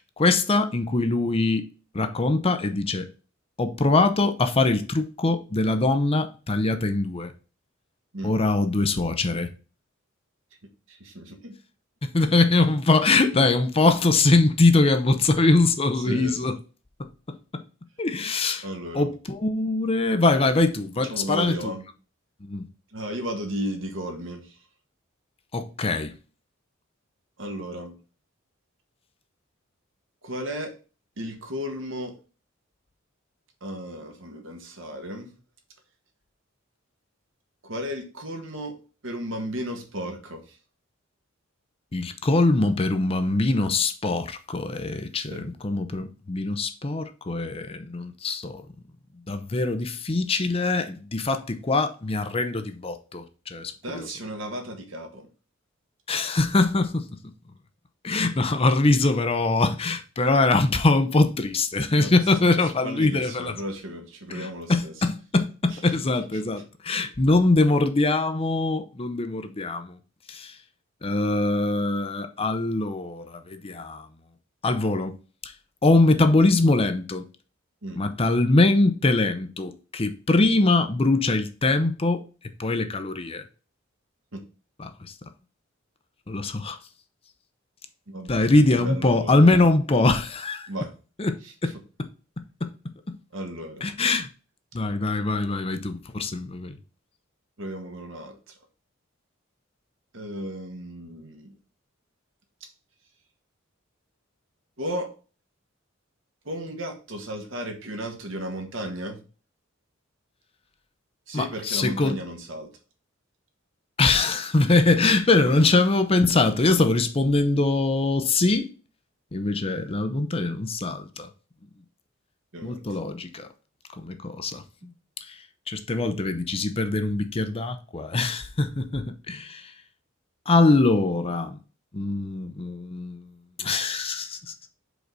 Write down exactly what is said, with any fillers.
Questa in cui lui racconta e dice: ho provato a fare il trucco della donna tagliata in due. Ora ho due suocere. Dai, un po', dai, un po' t'ho sentito che abbozzavi un sorriso. Allora. Oppure... Vai, vai, vai tu, vai, spara nel turno. Ah, io vado di, di colmi. Ok. Allora. Qual è il colmo... Uh, fammi pensare. Qual è il colmo per un bambino sporco? Il colmo per un bambino sporco è... Cioè, il colmo per un bambino sporco è... Non so... Davvero difficile. Difatti qua mi arrendo di botto. Cioè, darsi una lavata di capo. No, ho riso però, però era un po', un po' triste. Però fa ridere per la... Però ci, ci proviamo lo stesso. Esatto, esatto. Non demordiamo, non demordiamo. Uh, allora, vediamo. Al volo. Ho un metabolismo lento, mm. ma talmente lento che prima brucia il tempo e poi le calorie. Mm. Ma questa... Non lo so. Vabbè, dai, ridi un po', almeno un po'. Vai. Allora. Dai, dai, vai, vai, vai tu, forse vai bene. Proviamo con un'altra. Ehm... Può... Può un gatto saltare più in alto di una montagna? Sì, ma perché secondo... la montagna non salta. Beh, non ci avevo pensato. Io stavo rispondendo sì, invece la montagna non salta. Molto logica come cosa. Certe volte, vedi, ci si perde in un bicchiere d'acqua. Allora, mm,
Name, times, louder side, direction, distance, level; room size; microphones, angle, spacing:
voice 1, 0.0-1.7 1.9-3.1 3.6-7.3 8.2-9.5 12.0-16.6 17.0-17.6 18.0-18.7 18.9-21.7 22.4-22.6 25.5-26.2 41.9-48.6 49.3-54.1 56.1-57.1 58.0-63.6 64.3-70.0 70.3-70.6 71.0-74.1 74.6-75.1 75.4-75.5 75.8-77.2 78.0-82.2 82.6-83.4 84.8-84.9 86.3-86.8 88.3-90.7 91.2-92.1 92.6-92.7 93.1-93.2 93.8-94.3 94.7-96.8 111.3-112.2 114.0-118.7 119.3-121.3 122.6-123.5 124.0-124.6 125.2-129.7 130.5-131.6 131.9-133.3 133.6-134.5, left 2 dB, 30° left, 0.6 m, -23 dB
voice 2, 10.9-11.5 16.0-16.5 18.6-19.1 21.1-21.8 22.9-24.5 27.4-27.9 30.2-30.7 31.2-32.1 33.6-35.3 37.6-38.8 39.0-40.4 45.3-45.5 53.8-55.3 62.0-62.1 62.4-64.9 77.8-78.0 84.3-84.4 88.1-88.4 88.7-89.5 90.7-90.9 93.3-93.9 97.6-98.4 100.1-101.5 104.8-105.1 106.4-109.2 111.3-112.7 122.5-122.8, equal, 65° right, 1.4 m, -34 dB
5.0 x 4.0 x 4.7 m
head